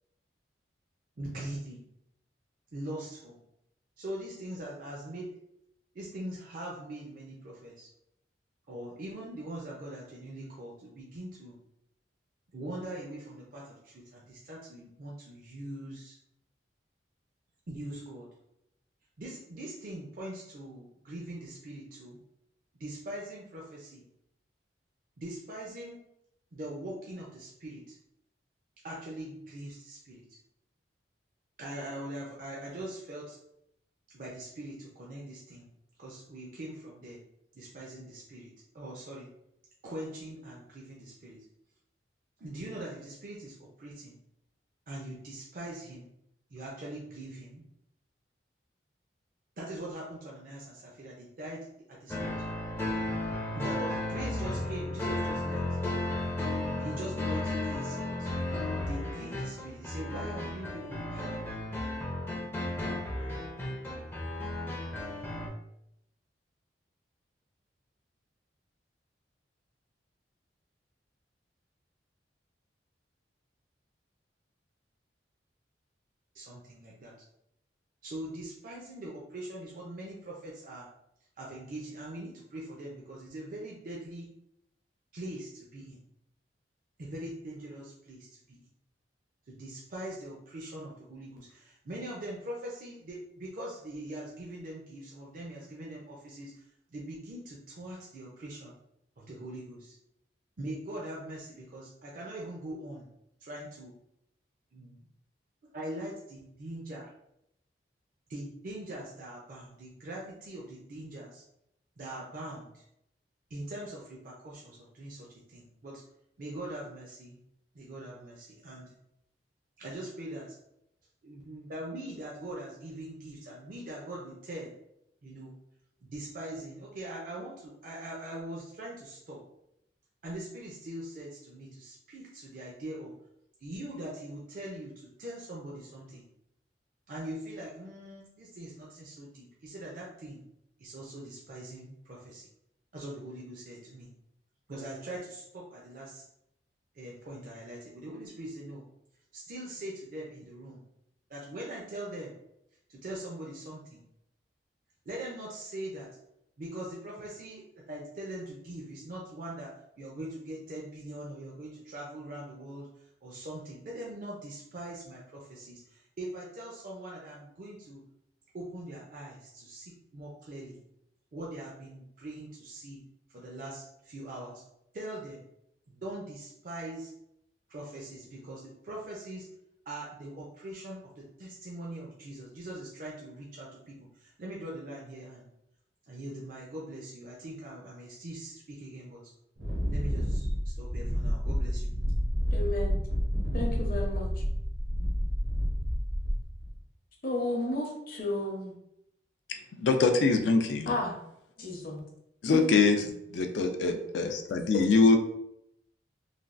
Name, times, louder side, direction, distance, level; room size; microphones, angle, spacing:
voice 1, 1.2-1.8 2.7-3.4 4.0-5.4 5.9-7.9 8.7-11.6 12.5-16.2 17.7-18.3 19.2-22.2 22.8-24.0 25.2-26.0 26.5-28.0 28.8-30.4 31.6-33.4 34.1-35.7 36.0-37.2 37.6-39.3 39.8-41.5 42.4-44.2 44.9-46.1 46.5-47.6 49.6-52.4 53.5-55.7 56.6-58.3 58.9-61.3 76.3-77.1 78.0-80.9 81.4-84.3 85.1-86.0 87.0-88.6 89.5-96.6 96.9-98.8 99.2-100.0 100.6-103.1 103.4-103.9 104.7-105.1 105.7-107.1 108.3-111.4 112.0-112.8 113.5-116.0 116.4-117.4 117.7-118.9 119.8-120.6 121.2-124.7 125.2-125.5 126.0-129.4 130.2-133.1 133.6-136.2 137.1-140.4 140.8-142.5 142.9-144.1 144.7-146.3 146.9-148.9 149.3-150.8 151.3-152.3 152.9-154.0 155.1-156.2 156.6-159.7 160.0-168.0 168.5-170.8 171.3-173.0 173.3-174.6 174.9-175.4 175.9-177.1 177.7-179.5 179.9-185.5 186.1-189.3 189.9-191.9, right 1 dB, 50° right, 0.5 m, -42 dB
sound 1, 52.1-65.5, left 1 dB, 15° left, 0.4 m, -34 dB
Wind, 189.6-196.7, equal, 85° right, 0.8 m, -29 dB
voice 2, 192.5-193.0 193.5-194.3 197.2-198.7 200.9-201.1 201.6-202.0 202.5-202.6, left 1 dB, 55° left, 0.7 m, -32 dB
voice 3, 199.7-200.9 202.4-203.0 203.3-205.2, left 4 dB, 75° left, 0.3 m, -24 dB
3.2 x 2.3 x 2.4 m
head